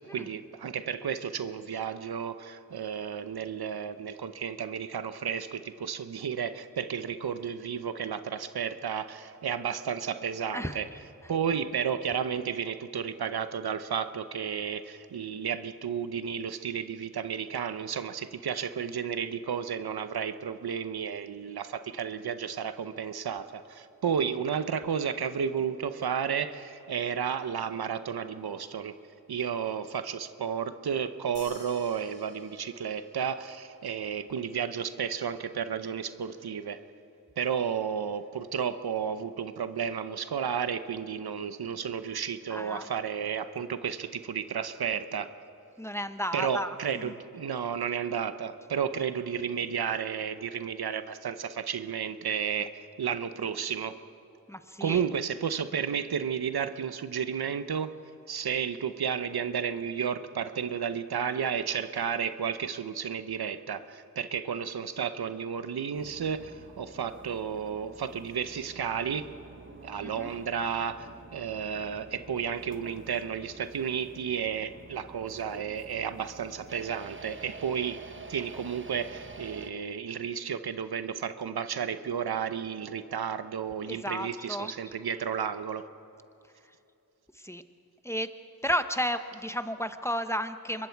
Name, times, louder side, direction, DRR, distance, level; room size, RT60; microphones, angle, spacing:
voice 1, 0.0-10.9 11.3-28.9 29.3-36.8 37.4-45.3 46.3-54.0 54.8-57.9 58.3-69.3 69.8-78.0 78.3-85.8, right 7 dB, 75° right, 11 dB, 0.9 m, -32 dB
sound 1, 31.3-34.1, left 3 dB, 80° left, 3.9 m, -53 dB
voice 2, 42.5-42.9 45.8-46.8 54.5-55.0 70.0-70.3 83.9-84.7 87.4-87.6 88.0-88.3 88.6-90.9, equal, 5° left, 9 dB, 0.8 m, -32 dB
atmos boat, 65.9-79.7, right 3 dB, 30° right, 1.1 m, -48 dB
25.5 x 22.0 x 4.7 m, 2.8 s
wide cardioid pair, 65°, 38 cm